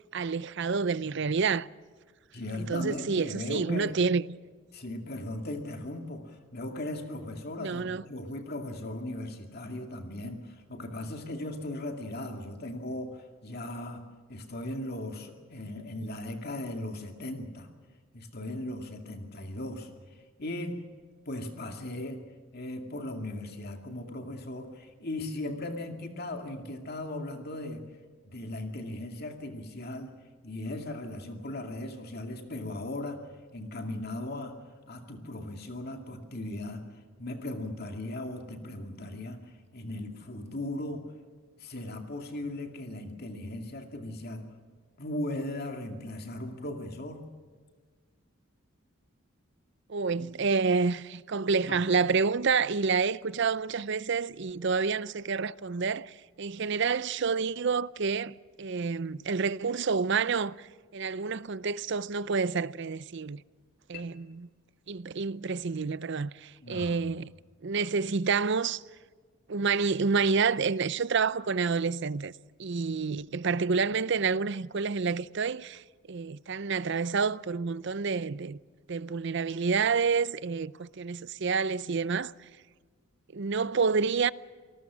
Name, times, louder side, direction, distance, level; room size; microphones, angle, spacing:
voice 1, 0.1-1.7 2.6-4.3 7.6-8.0 49.9-60.7 60.9-63.4 63.9-64.5 64.9-67.3 67.6-68.8 69.5-72.3 72.6-78.6 78.9-82.3 83.3-84.3, right 5 dB, 55° right, 0.6 m, -28 dB
voice 2, 2.3-3.9 4.7-14.0 14.3-17.7 18.1-20.8 21.3-22.2 22.5-27.8 28.2-30.1 30.4-33.2 33.5-34.6 34.9-36.8 37.2-41.0 41.6-44.4 45.0-47.2 50.2-50.3 51.7-51.8 63.9-64.0 66.6-67.2, left 1 dB, 50° left, 2.4 m, -38 dB
27.5 x 19.5 x 6.2 m
head